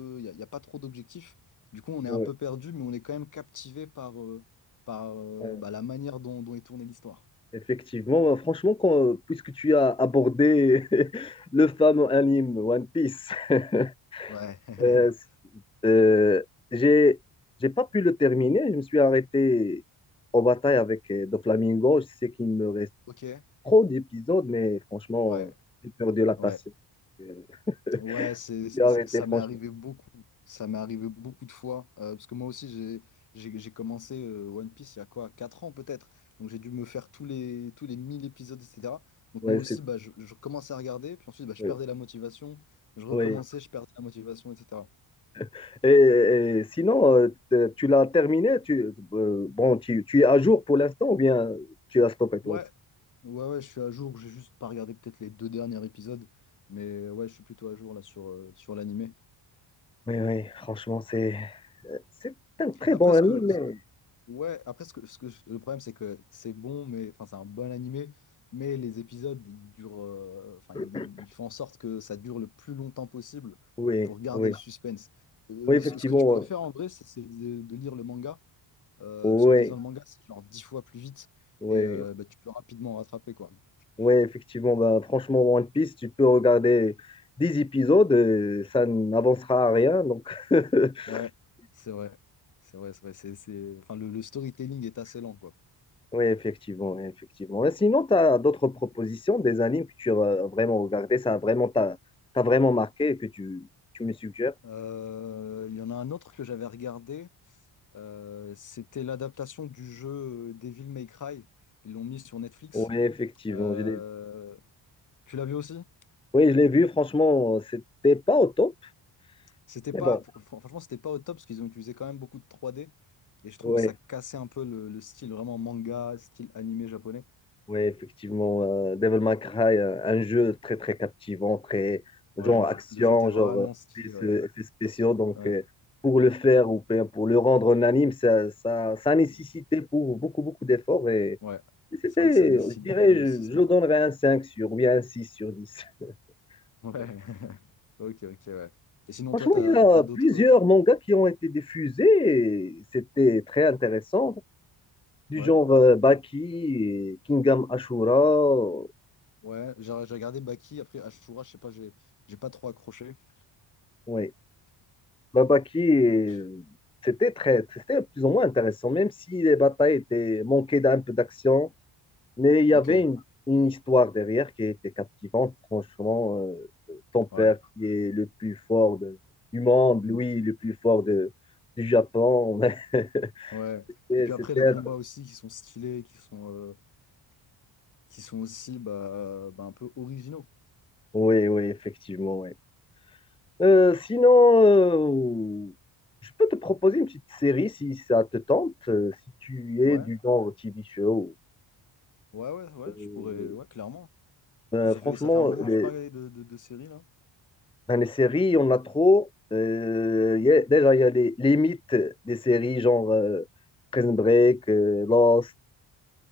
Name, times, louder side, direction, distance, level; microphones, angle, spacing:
voice 1, 0.0-1.3 1.7-4.4 4.9-7.2 14.3-15.1 23.1-23.4 25.3-25.5 26.4-26.6 27.9-33.0 33.3-36.1 36.4-39.0 39.3-42.6 43.0-44.9 52.4-52.7 53.2-56.3 56.7-59.1 62.9-63.4 64.3-68.1 68.5-73.6 74.0-75.1 75.5-78.4 79.0-81.3 81.7-83.6 91.1-91.3 91.8-92.2 92.7-95.5 104.6-107.3 107.9-111.5 111.8-112.9 113.5-114.6 115.3-115.8 119.7-120.2 120.5-122.9 123.4-127.2 132.4-134.4 135.3-135.6 141.4-141.6 142.2-143.3 143.5-143.7 146.8-147.6 148.0-148.7 149.1-150.5 155.3-155.6 159.4-161.9 162.3-163.2 166.1-166.2 172.7-173.0 177.3-177.5 180.0-180.2 183.5-183.9 184.2-186.8 188.1-190.5 199.8-200.1 202.3-204.1 204.8-207.0, left 8 dB, 40° left, 1.6 m, -37 dB
voice 2, 7.5-14.4 14.8-15.1 15.8-16.4 16.7-17.2 17.6-19.8 20.3-22.9 23.7-25.5 26.0-26.5 27.2-27.4 27.9-28.3 28.8-29.4 39.4-39.6 41.6-41.7 43.1-43.4 45.3-51.7 51.9-52.6 60.1-62.3 62.6-63.7 70.7-71.1 73.8-74.1 74.3-74.5 75.7-76.4 79.2-79.7 81.6-82.0 84.0-91.2 96.1-97.1 97.5-102.0 102.3-103.6 104.0-104.5 112.7-114.0 116.3-118.7 119.9-120.2 123.6-123.9 127.7-132.0 132.4-133.7 134.0-134.5 134.8-135.6 136.0-141.4 142.0-146.1 149.3-154.4 155.3-158.9 164.1-164.3 165.3-166.6 167.0-171.7 172.4-173.2 173.5-175.1 175.3-179.2 179.5-181.3 181.8-183.6 184.1-184.3 184.6-184.7 191.1-192.5 193.6-195.7 196.2-199.2 199.4-201.3 203.0-203.5 204.7-205.9 207.9-213.4 213.9-215.6, left 3 dB, 10° left, 0.8 m, -23 dB
cardioid pair, 155°, 45 cm